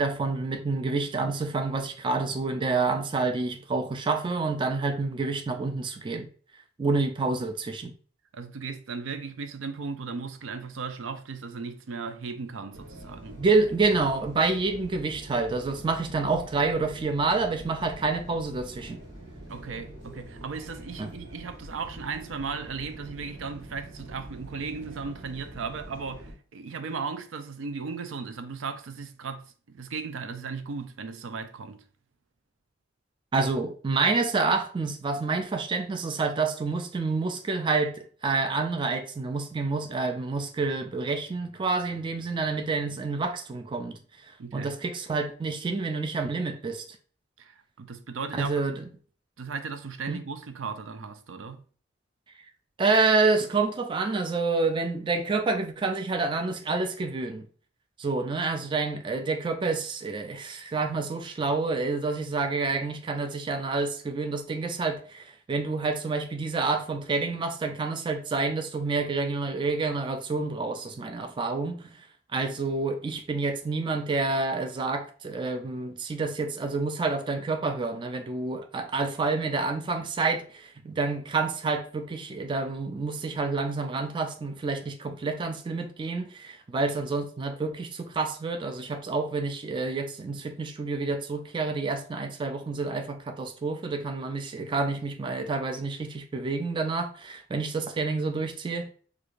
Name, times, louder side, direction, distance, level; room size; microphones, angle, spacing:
voice 1, 0.0-6.3 6.8-7.9 13.4-19.0 21.0-21.1 33.3-44.0 44.5-46.8 48.4-48.8 50.1-50.2 52.8-57.4 58.0-71.9 72.3-98.9, right 3 dB, 25° right, 0.3 m, -28 dB
voice 2, 8.3-13.4 19.5-31.8 44.4-44.8 47.4-48.5 49.4-51.6, right 5 dB, 85° right, 0.4 m, -36 dB
sound 1, 12.7-26.3, right 1 dB, 55° right, 1.1 m, -45 dB
4.6 x 2.4 x 2.4 m
head